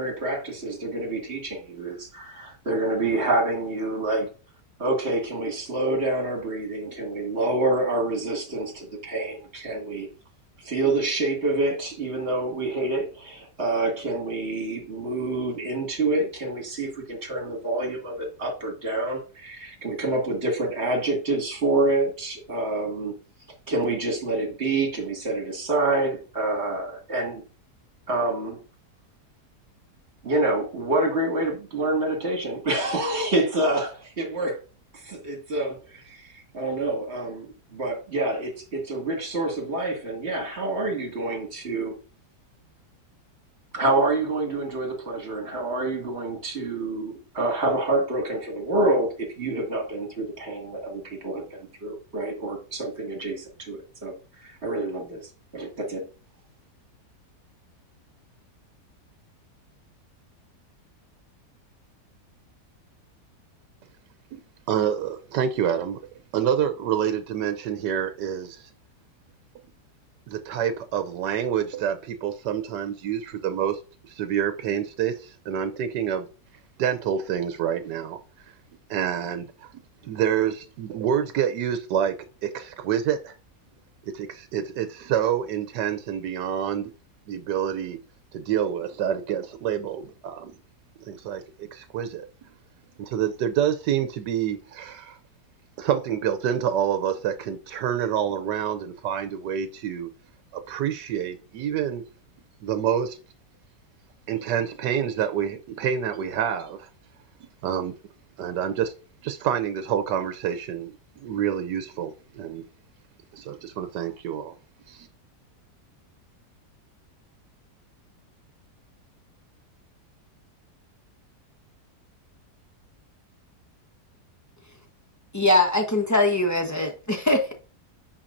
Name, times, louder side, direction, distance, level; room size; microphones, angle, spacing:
voice 1, 0.0-4.3 4.8-10.1 10.6-23.1 23.7-27.4 28.1-28.6 30.2-34.6 35.0-36.2 36.5-41.9 43.7-54.1 54.4-55.2 55.5-56.0, right 2 dB, 40° right, 2.2 m, -27 dB
voice 2, 64.7-66.0 66.3-68.7 70.3-76.3 76.8-78.2 78.9-79.7 80.0-82.1 82.4-83.3 84.0-86.9 87.3-88.0 88.3-90.5 91.0-92.3 93.0-95.2 95.8-100.1 100.5-102.0 102.6-103.2 104.3-106.9 107.6-107.9 108.4-108.9 109.2-112.6 113.3-114.5 114.9-115.1, right 9 dB, 85° right, 1.3 m, -27 dB
voice 3, 125.3-127.5, left 2 dB, 15° left, 0.8 m, -22 dB
8.7 x 4.9 x 2.6 m
omnidirectional pair, 1.8 m